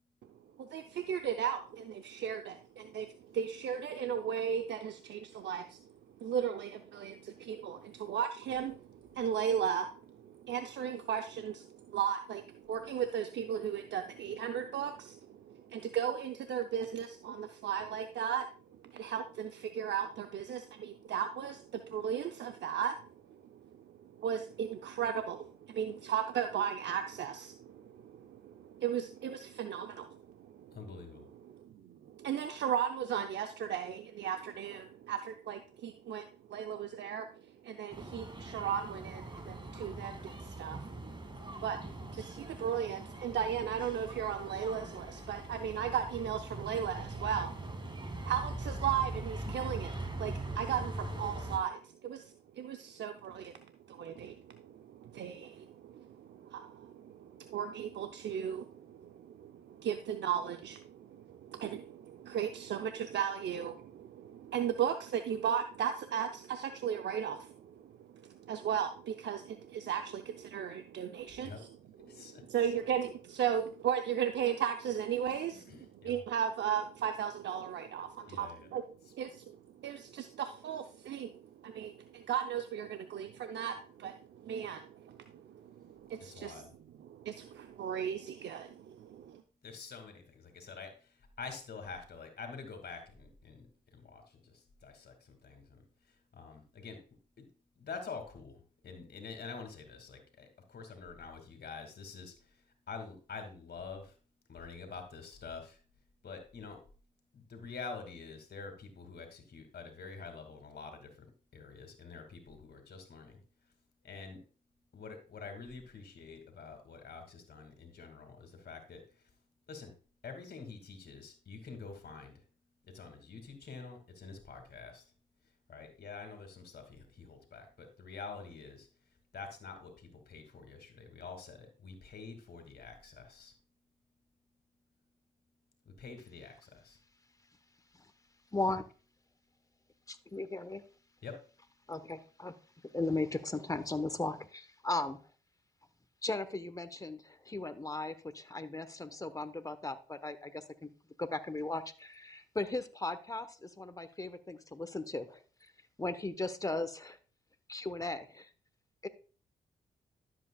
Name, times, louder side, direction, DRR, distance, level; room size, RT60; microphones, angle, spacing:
voice 1, 0.6-5.8 6.2-18.5 18.8-22.9 23.3-30.8 31.4-37.3 37.6-41.2 41.6-71.7 72.1-78.8 79.1-86.7 87.0-89.4, right 8 dB, 75° right, 7 dB, 0.7 m, -36 dB
voice 2, 30.7-31.3 71.4-71.6 72.1-72.4 72.7-72.8 75.3-76.2 78.3-78.7 86.2-86.7 89.6-95.8 96.3-97.0 97.4-97.5 97.8-102.6 102.9-104.1 104.5-105.8 106.2-106.8 107.3-113.4 114.0-114.4 114.9-119.0 119.7-119.9 120.2-122.3 122.8-125.0 125.7-128.9 129.3-133.5 135.9-137.0 141.2-141.4, left 5 dB, 60° left, 5 dB, 2.2 m, -47 dB
sound 1, 37.9-51.6, right 2 dB, 25° right, 2.0 m, -42 dB
voice 3, 138.5-138.8 140.1-140.8 141.9-142.5 142.9-145.2 146.2-150.9 151.2-155.7 156.0-157.2 157.7-158.5 159.0-159.1, left 2 dB, 20° left, 11 dB, 1.1 m, -37 dB
12.5 x 7.6 x 2.3 m, 0.38 s
supercardioid pair, 55°, 18 cm